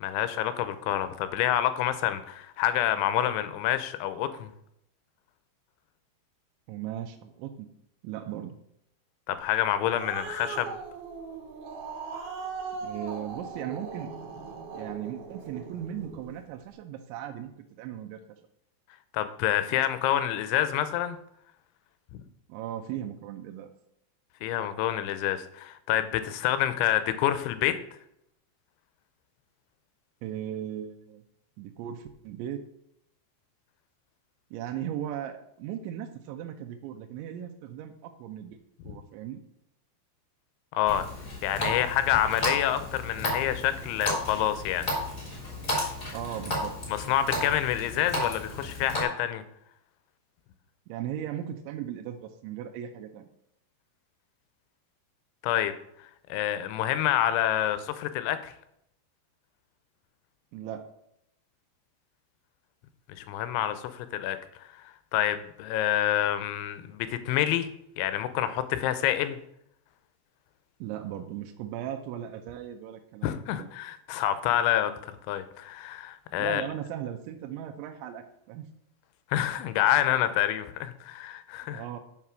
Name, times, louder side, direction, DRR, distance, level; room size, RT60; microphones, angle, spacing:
voice 1, 0.0-4.5 9.3-10.7 19.1-21.2 24.4-27.8 40.7-41.1 41.4-44.9 46.9-49.4 55.4-55.7 56.3-58.5 63.1-67.7 68.0-69.4 73.2-76.6 79.3-81.8, left 12 dB, 85° left, 11 dB, 3.1 m, -27 dB
voice 2, 6.7-7.7 8.0-8.6 12.8-14.1 14.7-17.5 17.8-18.4 22.5-23.7 30.2-31.2 31.6-32.6 34.5-38.6 38.8-39.4 46.1-46.8 50.9-53.3 60.5-60.8 70.8-73.7 76.4-78.7 81.7-82.0, right 10 dB, 85° right, 5 dB, 3.0 m, -37 dB
Growling, 9.5-16.3, right 5 dB, 65° right, 2.2 m, -39 dB
Water tap faucet, 40.9-49.0, left 1 dB, 20° left, 2.5 m, -33 dB
7.3 x 5.7 x 6.2 m, 0.77 s
omnidirectional pair, 5.3 m